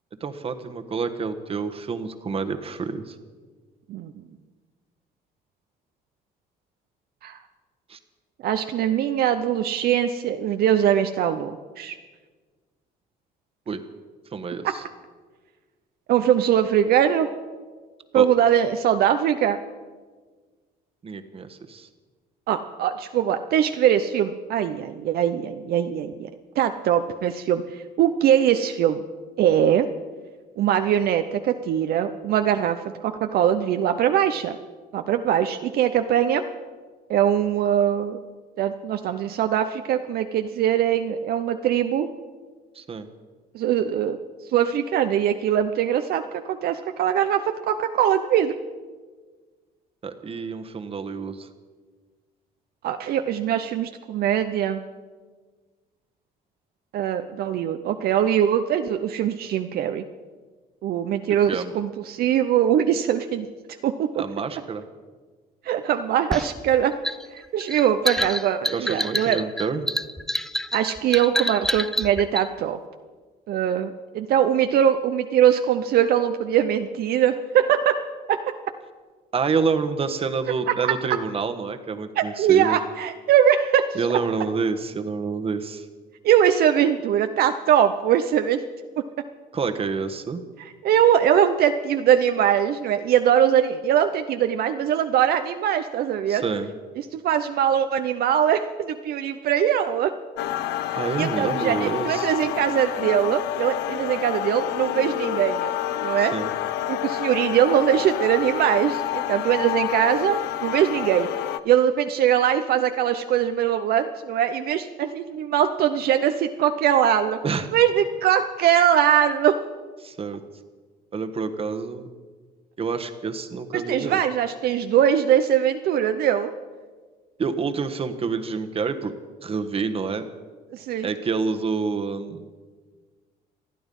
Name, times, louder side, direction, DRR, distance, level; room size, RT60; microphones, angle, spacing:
voice 1, 0.2-3.1 7.9-8.0 13.7-13.8 14.3-14.8 18.1-18.3 21.0-21.9 42.7-43.1 50.0-51.5 61.5-61.7 64.2-64.8 68.7-69.9 79.3-82.8 83.9-85.9 89.5-90.4 96.3-96.7 100.9-102.3 106.2-106.5 117.4-117.7 120.0-120.4 121.1-122.1 122.8-124.2 127.4-129.1 129.4-130.3 131.0-132.4, right 5 dB, 35° right, 7 dB, 1.4 m, -28 dB
voice 2, 8.4-12.0 14.6-14.7 16.1-17.3 18.1-19.6 22.5-26.3 26.6-29.0 29.4-29.9 30.6-34.6 34.9-36.4 37.1-38.2 38.6-42.1 43.5-44.2 44.5-46.2 46.5-48.6 52.8-54.8 56.9-60.0 60.8-63.5 63.8-64.1 65.6-67.0 67.3-69.4 70.7-72.8 73.5-78.0 78.3-78.4 80.7-80.9 82.2-84.1 86.2-88.6 90.6-96.4 97.1-100.1 101.2-105.7 106.0-106.3 106.9-111.3 111.6-117.4 117.7-119.6 123.7-126.5 130.7-131.1, right 9 dB, 65° right, 7 dB, 0.8 m, -21 dB
sound 1, 66.3-72.5, left 1 dB, ahead, 0.4 m, -27 dB
sound 2, 100.4-111.6, left 12 dB, 80° left, 0.8 m, -28 dB
28.0 x 9.4 x 5.5 m, 1.4 s
cardioid pair, 110°, 17 cm